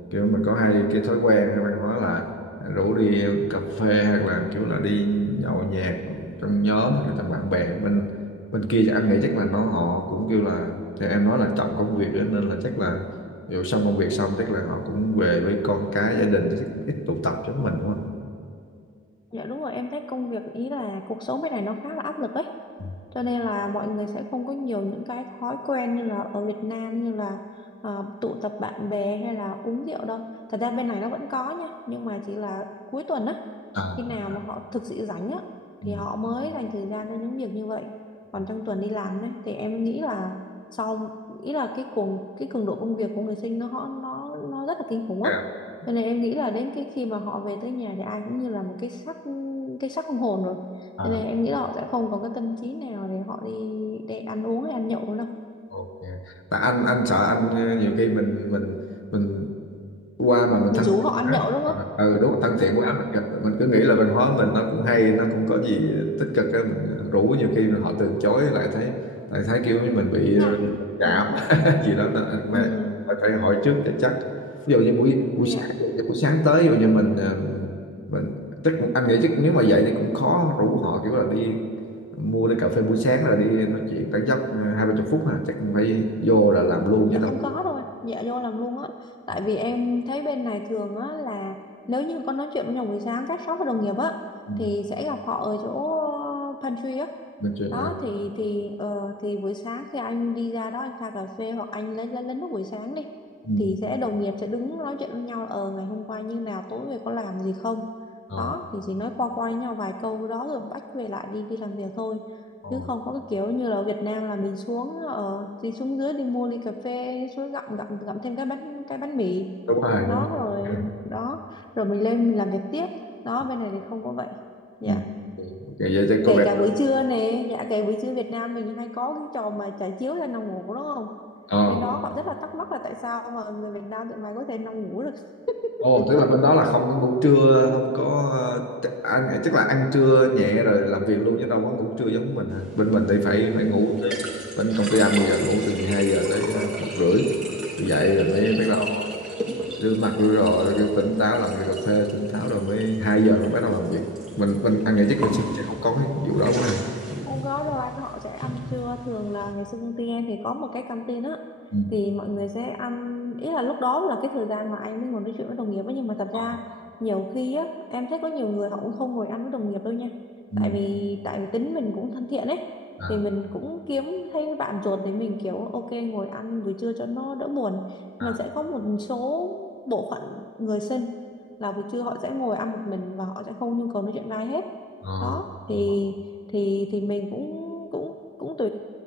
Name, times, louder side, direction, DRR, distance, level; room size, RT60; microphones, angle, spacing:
voice 1, 0.1-2.3 2.6-8.1 8.5-13.1 13.5-18.0 33.8-34.0 35.8-36.0 45.2-45.4 51.0-51.2 55.7-56.2 56.5-58.8 59.1-59.5 60.2-60.9 61.3-61.4 62.0-69.0 69.3-70.7 71.0-72.7 73.1-74.2 74.7-77.7 78.1-81.6 82.1-87.3 94.5-94.6 97.4-97.9 103.5-103.6 108.3-108.5 112.6-112.9 119.7-120.3 120.6-120.8 124.8-125.0 125.4-126.4 131.5-131.9 135.8-144.2 144.6-147.3 147.7-149.1 149.8-154.1 154.4-156.8 161.7-161.8 166.4-166.5 170.5-170.7 173.0-173.2 178.2-178.4 185.1-185.4, equal, 70° left, 7 dB, 1.0 m, -21 dB
voice 2, 19.3-22.5 23.1-33.4 34.0-35.4 35.8-37.9 38.3-40.4 40.7-45.3 45.9-55.3 60.7-61.8 62.6-62.7 70.3-70.6 71.0-71.4 72.5-73.0 75.3-75.7 87.1-94.2 94.6-97.1 97.7-103.1 103.6-107.9 108.4-112.3 112.7-119.5 120.1-122.9 123.2-124.4 124.8-125.0 126.3-131.1 131.7-135.2 135.5-136.0 143.7-143.8 148.6-148.9 157.3-161.4 161.9-166.6 167.0-170.2 170.6-172.7 173.1-181.1 181.6-184.7 185.2-186.2 186.5-188.7, left 2 dB, 20° left, 8 dB, 0.4 m, -29 dB
sound 1, 142.5-159.5, right 1 dB, 5° right, 1.7 m, -35 dB
13.0 x 9.6 x 9.1 m, 2.3 s
head